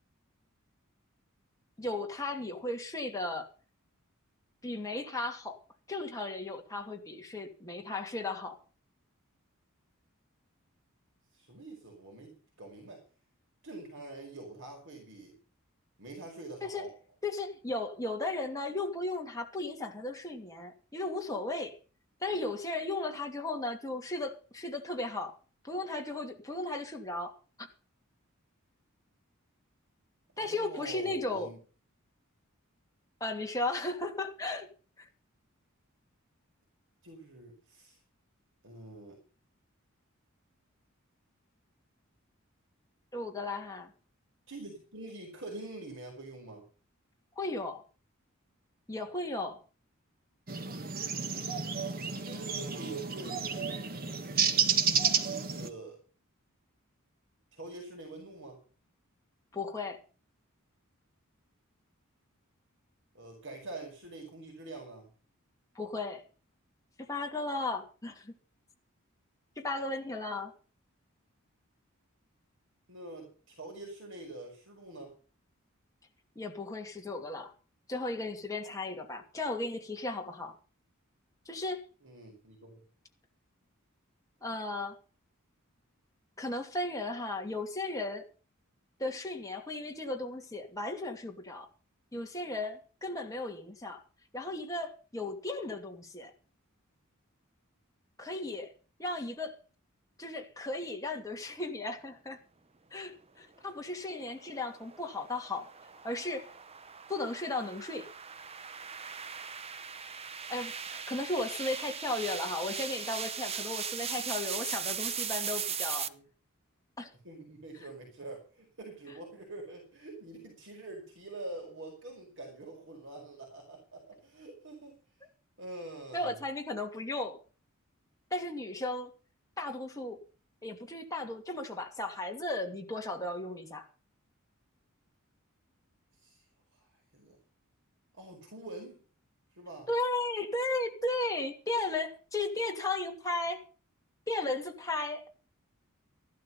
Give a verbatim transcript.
有它你会睡得比没它好，正常人有它会比睡没它睡得好。什么意思？我没搞明白。正常人有它会比没它睡得但是好。就是有有的人呢，用不用它不影响他的睡眠，因为无所谓。但是有些人用了它之后呢，就睡得睡得特别好，不用它之后就不用它就睡不着，但是又不是那哦，种我啊，你说就是，嗯、十五个了哈，这个东西客厅里面会用吗？会有，也会有，也会呃调节室内温度吗？不会，呃，改善室内空气质量呢？不会，十八个了，十八个问题了，那调节室内的湿度呢？也不会十九个了。最后一个你随便猜一个吧，这样我给你个提示好不好？就是嗯，你说。呃，可能分人哈，有些人的睡眠会因为这个东西完全睡不着，有些人根本没有影响。然后一个有电的东西可以让一个，就是可以让你的睡眠，它不是睡眠质量从不好到好，而是不能睡到能睡。哎，可能是我思维太跳跃了哈，我先给你道个歉，可能我思维太跳跃了，我想的东西一般都比较没事儿没事儿，只不过是你这个提示提了，我更感觉混乱了。但我猜嗯，你可能不用。但是女生大多数也不至于大多这么说吧，小孩子你多少都要用一下。这个哦，除蚊是吧？对对对，电蚊就是电苍蝇拍，电蚊子拍，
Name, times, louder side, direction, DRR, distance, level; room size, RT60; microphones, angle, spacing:
voice 1, 1.8-3.5 4.6-5.6 5.9-8.6 16.6-16.8 17.2-21.7 22.2-25.3 25.6-27.7 30.4-31.5 33.2-34.7 35.0-35.1 43.1-43.9 47.4-47.8 48.9-49.6 59.5-60.0 65.7-66.2 67.0-68.3 69.6-70.5 76.4-77.5 77.9-80.6 81.5-81.8 84.4-85.0 86.4-88.2 89.0-91.7 92.1-94.0 94.3-96.3 98.2-98.7 99.0-99.5 100.2-102.4 102.9-105.7 106.0-106.5 107.1-108.1 110.5-116.1 117.0-117.1 126.1-127.4 128.3-129.1 129.6-130.2 130.6-133.9 139.9-143.6 144.3-145.3, left 2 dB, 15° left, 2 dB, 2.6 m, -35 dB
voice 2, 11.3-13.0 13.6-15.4 16.0-16.9 30.4-31.6 37.0-38.0 38.6-39.2 44.5-46.6 52.2-53.8 55.2-56.0 57.5-58.6 63.1-65.1 72.9-75.2 82.0-82.8 116.0-116.2 117.2-125.0 125.6-126.4 136.2-136.4 136.8-137.4 138.2-139.0 139.5-139.9, right 2 dB, 60° right, 1 dB, 4.9 m, -45 dB
sound 1, 50.5-55.7, right 6 dB, 45° right, 1.5 m, -31 dB
sound 2, 104.0-116.1, right 7 dB, 30° right, 0.8 m, -39 dB
15.0 x 12.0 x 5.6 m, 0.38 s
head